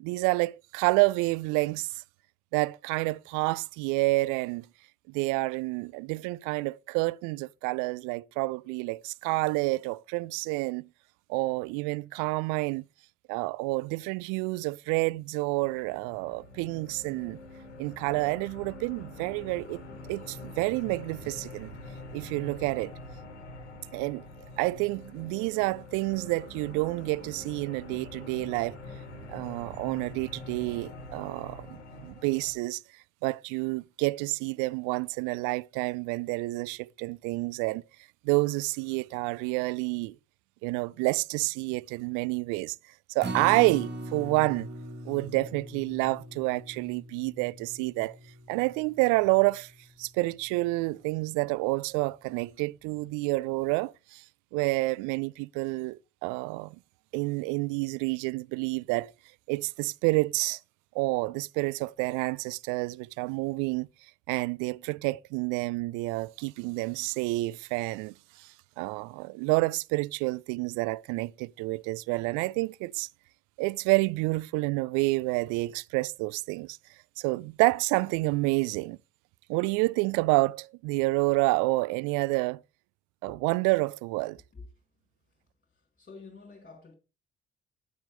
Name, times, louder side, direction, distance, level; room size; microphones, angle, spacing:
voice 1, 0.0-1.9 2.5-4.7 5.1-10.9 11.3-12.8 13.3-17.4 17.8-19.8 20.1-21.7 22.1-22.9 23.9-24.2 24.6-28.8 29.3-32.8 33.2-37.8 38.2-40.2 40.6-42.7 43.1-44.7 45.1-48.2 48.5-49.7 50.0-54.2 54.5-56.8 57.1-59.1 59.5-60.6 60.9-63.9 64.3-73.1 73.6-76.8 77.2-79.0 79.5-82.6 83.2-84.4, right 23 dB, 60° right, 0.4 m, -29 dB
sound 1, 15.5-32.5, left 2 dB, 85° left, 1.4 m, -45 dB
Acoustic guitar, 43.2-49.5 49.9-50.0 50.4-50.5, right 1 dB, 30° right, 2.3 m, -40 dB
voice 2, 85.7-86.9, left 4 dB, 25° left, 4.3 m, -48 dB
9.7 x 8.6 x 3.8 m
figure-of-eight pair, 45°, 34 cm